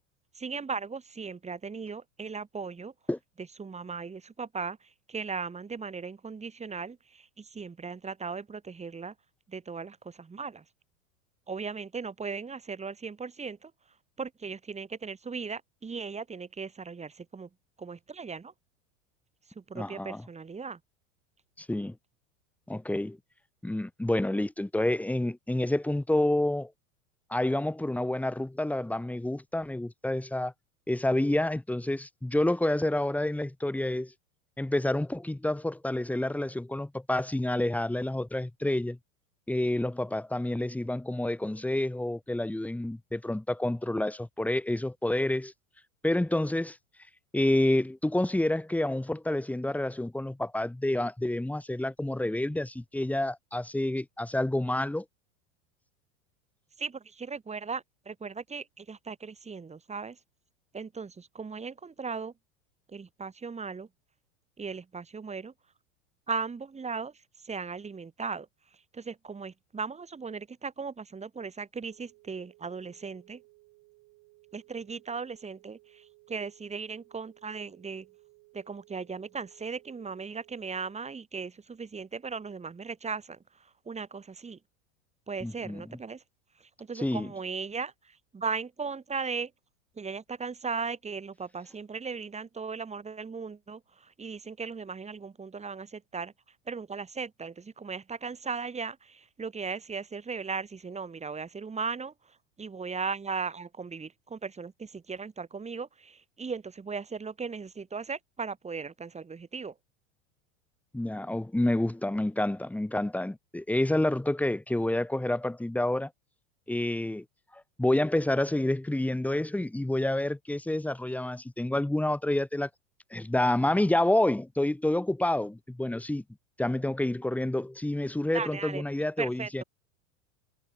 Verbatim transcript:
Sin embargo, siempre ha tenido el apoyo de su mamá y de su papá, que la aman de manera incondicional y siempre han tratado de protegerla de todas las cosas malas. Obviamente no pueden hacerlo al cien por ciento porque ellos tienen que tener su vida y ella tiene que desarrollarse como, como estrella, ¿no? Su propia Ajá, personalidad. sí, ok. Mm, Bueno, listo. Entonces, en, en ese punto, ahí vamos por una buena ruta. La verdad me gusta, me gusta esa, esa vía. Entonces, yo lo que voy a hacer ahora en la historia es empezar un poquito a fortalecer la relación con los papás sin alejarla de las otras estrellas. Que los papás también les sirvan como de consejo, que le ayuden de pronto a controlar esos, pore- esos poderes. Pero entonces, eh, ¿tú consideras que aún fortaleciendo la relación con los papás deba- debemos hacerla como rebelde, así que ella hace, hace algo malo? Sí, porque es que recuerda, recuerda que ella está creciendo, ¿sabes? Entonces, como haya encontrado el espacio malo y el espacio bueno, a ambos lados se han alimentado. Entonces, como es- vamos a suponer que está como pasando por esa crisis de adolescente, estrellita adolescente, que decide ir en contra de, de, de como que "Ay, ya me cansé de que mi mamá me diga que me ama y que eso es suficiente, pero los demás me rechazan". Una cosa así, puede ser, ¿no te Ujú. parece? Entonces, Sí, como ella va en contra de, que ella ya está cansada de que los papás siempre le brindan todo el amor del mundo y dicen que los demás en algún punto la van a aceptar, pero nunca la aceptan. Entonces, como ella está cansada ya, lo que ella decide hacer es rebelarse y dice, no, mira, voy a ser humano y voy a, a- a convivir con personas que sí quieran estar conmigo y entonces voy a hacer lo que necesito hacer para poder alcanzar mi objetivo. ya, o- me gusta, me encanta, me encanta. Esa es la ruta que, que voy a coger a partir de ahora. Eh, Voy a empezar a seguir escribiendo eso y, y voy a ver qué se desarrolla más. Si tengo alguna otra idea, te la... Da, mami, ya voy, estoy, estoy ocupado. Bueno, sí, ya me tengo que ir corriendo. Si me surge de Dale, pronto dale, alguna idea, te voy perfecto. diciendo.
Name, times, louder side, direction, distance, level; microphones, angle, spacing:
voice 1, 0.4-2.9 3.6-9.1 9.5-10.6 11.5-13.7 14.2-17.5 17.8-18.5 19.6-20.8 56.8-60.2 60.7-62.3 62.9-63.9 64.6-65.5 66.3-67.1 67.4-68.5 68.9-73.4 74.5-78.1 78.5-83.4 83.9-84.6 85.3-86.2 86.8-89.5 90.0-96.3 96.7-102.1 102.6-109.7 128.3-128.8 129.2-129.6, right 5 dB, 15° right, 2.5 m, -37 dB
voice 2, 19.7-20.2 21.6-21.9 22.7-23.2 23.6-26.7 27.3-30.5 30.9-34.1 34.6-39.0 39.5-45.5 46.0-46.8 47.3-55.0 85.4-85.8 86.9-87.3 110.9-116.1 116.7-117.2 117.5-122.7 123.1-126.2 126.6-129.6, left 1 dB, 5° left, 1.3 m, -28 dB
sound 1, 71.9-81.0, right 24 dB, 50° right, 6.1 m, -60 dB
hypercardioid pair, 90°, 40 cm